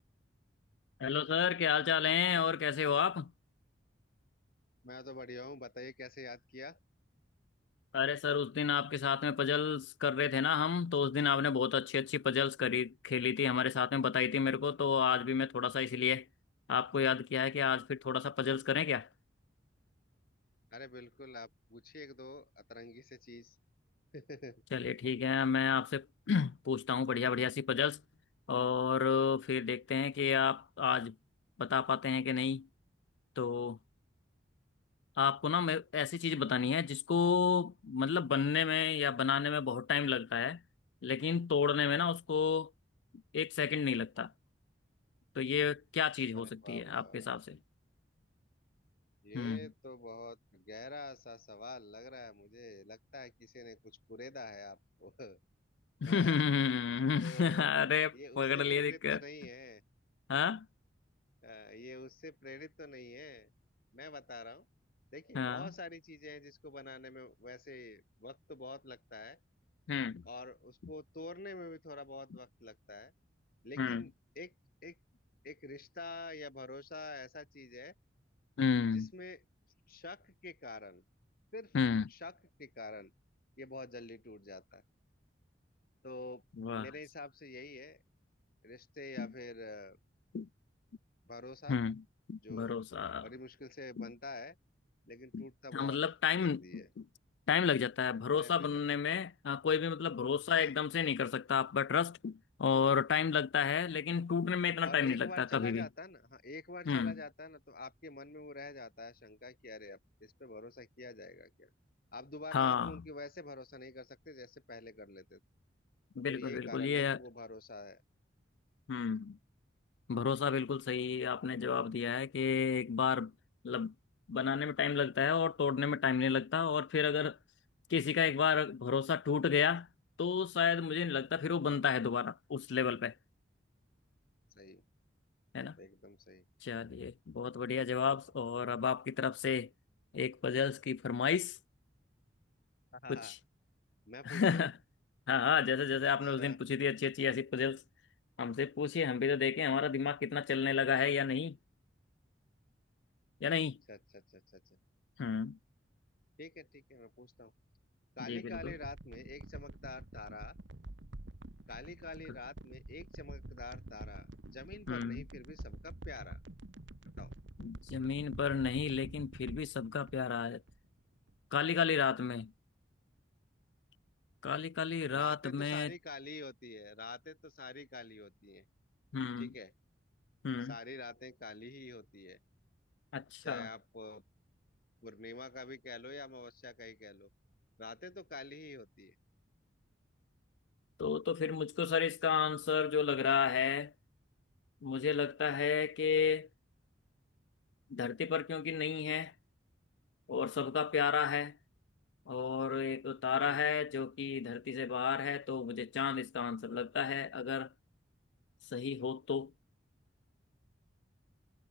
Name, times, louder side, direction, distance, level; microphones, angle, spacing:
voice 1, 1.0-3.3 7.9-16.2 16.7-19.1 24.7-28.0 28.5-31.1 31.6-32.7 33.4-33.8 35.2-40.6 41.0-42.7 43.3-44.3 45.4-47.6 49.3-49.7 56.0-59.2 60.3-60.7 65.3-65.7 69.9-70.2 73.8-74.0 78.6-79.1 81.7-82.0 86.6-86.9 89.2-89.3 90.3-90.5 91.7-92.0 92.3-93.3 94.0-94.1 95.3-95.4 95.7-97.0 97.5-105.9 106.9-107.2 112.5-113.0 116.2-117.2 118.9-119.4 120.1-123.3 123.6-123.9 124.3-127.4 127.9-129.9 130.2-133.1 135.5-135.8 136.6-139.7 140.1-141.6 143.1-143.3 144.2-144.7 145.3-147.8 148.4-151.6 153.4-153.8 155.2-155.6 158.2-158.7 164.9-165.2 167.6-170.6 171.5-172.5 174.4-175.9 179.1-179.5 180.4-180.7 183.1-183.7 191.0-193.9 194.8-196.5 197.9-199.3 200.3-201.6 202.3-207.7 208.7-209.5, left 7 dB, 75° left, 0.4 m, -32 dB
voice 2, 4.8-6.8 20.7-23.6 24.1-24.6 46.3-47.3 49.2-55.4 56.1-56.5 57.2-57.7 58.1-59.8 61.4-63.5 63.9-64.7 65.1-69.4 70.3-73.1 73.6-74.1 74.4-74.5 74.8-74.9 75.4-77.9 78.9-79.4 79.9-81.0 81.5-81.8 82.1-82.3 82.6-83.1 83.6-84.8 86.0-88.0 88.6-90.0 91.3-91.8 92.4-92.8 93.2-94.6 95.0-96.0 96.3-96.9 98.4-98.8 100.5-100.7 102.7-102.8 104.8-111.7 112.1-115.4 116.3-118.0 120.4-120.5 134.5-134.8 135.8-136.4 142.9-143.3 144.1-144.7 146.4-146.6 153.9-154.6 156.4-157.5 158.2-160.6 161.7-166.4 167.2-167.3 175.1-178.6 179.4-179.7 180.7-182.4 183.4-184.2 185.0-187.3 187.8-189.1, left 3 dB, 55° left, 4.2 m, -47 dB
sound 1, 158.5-171.0 171.3-171.4, right 1 dB, 80° right, 1.6 m, -49 dB
head